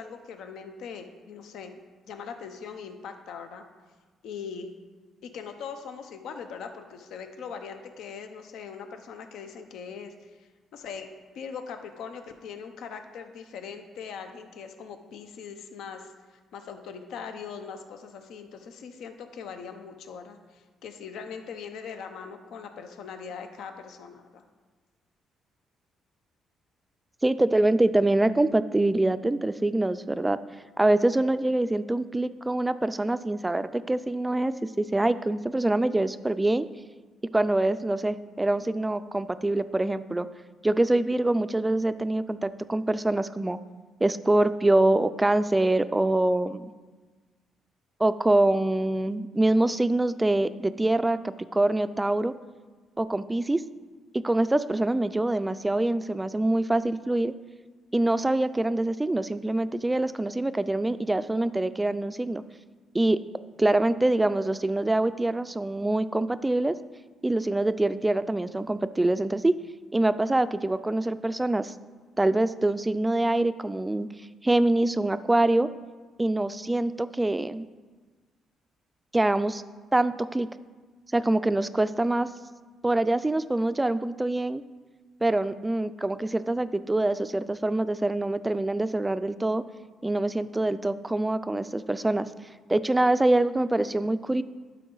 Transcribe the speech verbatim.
algo que realmente, no sé, llama la atención e impacta, ¿verdad? Y, y que no todos somos iguales, ¿verdad? Porque usted ve que lo variante que es, no sé, una persona que dicen que es, no sé, Virgo, Capricornio, que tiene un carácter diferente a alguien que es como Piscis, más, más autoritarios, más cosas así. Entonces sí siento que varía mucho, ¿verdad? Que sí realmente viene de la mano con la personalidad de cada persona, ¿verdad? Sí, totalmente. Y también la compatibilidad entre signos, ¿verdad? A veces uno llega y siente un clic con una persona sin saber de qué signo es y se dice, ay, con esta persona me llevé súper bien. Y cuando ves, no sé, era un signo compatible, por ejemplo. Yo que soy Virgo, muchas veces he tenido contacto con personas como Escorpio o Cáncer o, o con mismos signos de, de tierra, Capricornio, Tauro o con Piscis. Y con estas personas me llevo demasiado bien, se me hace muy fácil fluir y no sabía que eran de ese signo, simplemente llegué, las conocí, me cayeron bien y ya después me enteré que eran de un signo. Y claramente, digamos, los signos de agua y tierra son muy compatibles y los signos de tierra y tierra también son compatibles entre sí. Y me ha pasado que llego a conocer personas tal vez de un signo de aire como un Géminis o un Acuario y no siento que, que hagamos tanto clic, o sea, como que nos cuesta más. Por allá sí nos podemos llevar un poquito bien, pero mmm, como que ciertas actitudes o ciertas formas de ser no me terminan de cerrar del todo y no me siento del todo cómoda con estas personas. De hecho, una vez hay algo que me pareció muy curioso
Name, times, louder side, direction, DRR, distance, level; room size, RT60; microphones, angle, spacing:
voice 1, 0.0-1.8 2.1-3.6 4.2-4.7 5.2-10.1 10.7-11.1 11.3-24.4, left 6 dB, 80° left, 7 dB, 0.7 m, -41 dB
voice 2, 27.2-30.4 30.8-36.7 37.3-40.3 40.6-43.6 44.0-46.7 48.0-52.3 53.0-53.6 54.2-57.3 57.9-62.4 62.9-63.2 63.6-66.7 67.2-69.5 69.9-71.7 72.2-74.1 74.4-75.7 76.2-77.7 79.1-79.6 79.9-80.5 81.1-82.3 82.8-84.6 85.2-89.6 90.0-92.3 92.7-94.4, right 2 dB, 15° right, 13 dB, 0.3 m, -25 dB
11.5 x 4.5 x 3.9 m, 1.4 s
cardioid pair, 90°, 0 cm